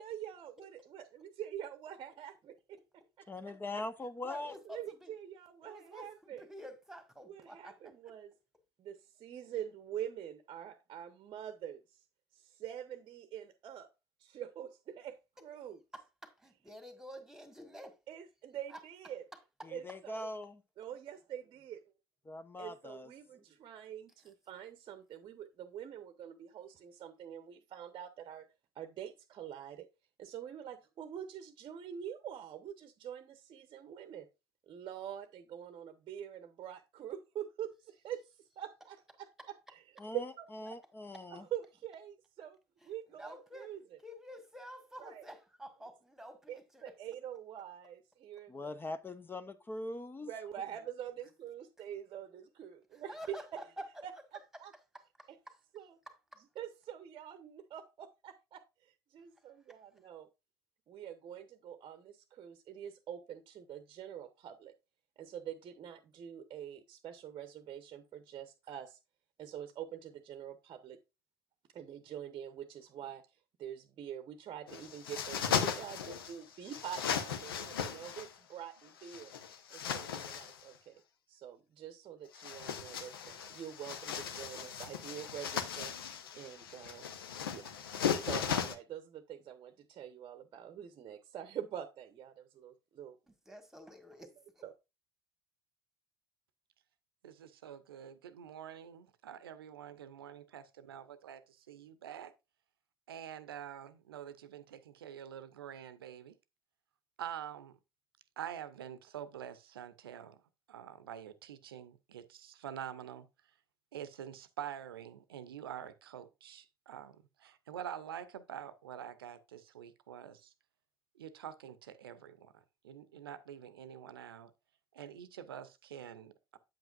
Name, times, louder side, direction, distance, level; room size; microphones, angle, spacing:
voice 1, 0.0-3.8 4.6-6.4 7.2-8.3 8.8-12.1 12.3-13.9 14.2-15.8 18.1-19.2 19.7-20.4 20.8-21.8 22.6-28.5 28.7-29.9 30.2-34.3 34.7-40.5 41.3-42.6 42.8-44.0 45.0-45.3 46.5-49.0 50.2-53.6 54.0-54.7 55.7-56.0 56.6-60.3 60.9-64.7 65.2-69.0 69.4-71.0 71.7-81.0 81.3-85.9 86.3-87.1 87.5-93.2 94.6-94.7, right 10 dB, 40° right, 0.8 m, -45 dB
voice 2, 3.3-4.6 19.7-20.5 22.3-23.1 40.0-40.3 40.6-41.4 48.5-50.3, left 2 dB, 15° left, 0.7 m, -42 dB
voice 3, 4.2-5.1 5.6-7.9 15.9-18.0 18.7-18.8 42.8-42.9 43.2-43.7 44.0-46.9 53.1-53.4 53.8-53.9 55.2-55.6 59.7-59.8 93.5-94.6, equal, 5° right, 1.6 m, -50 dB
Shirt Clothing Movement, 74.7-76.3 76.7-78.3 79.0-80.6 82.3-88.8, left 8 dB, 70° left, 0.8 m, -37 dB
voice 4, 97.2-102.3 103.1-106.4 107.2-107.7 108.4-110.4 110.7-113.3 113.9-120.5 121.2-122.5 122.8-124.5 124.9-126.6, right 10 dB, 75° right, 0.7 m, -46 dB
8.8 x 8.0 x 2.4 m
figure-of-eight pair, 60°, 13 cm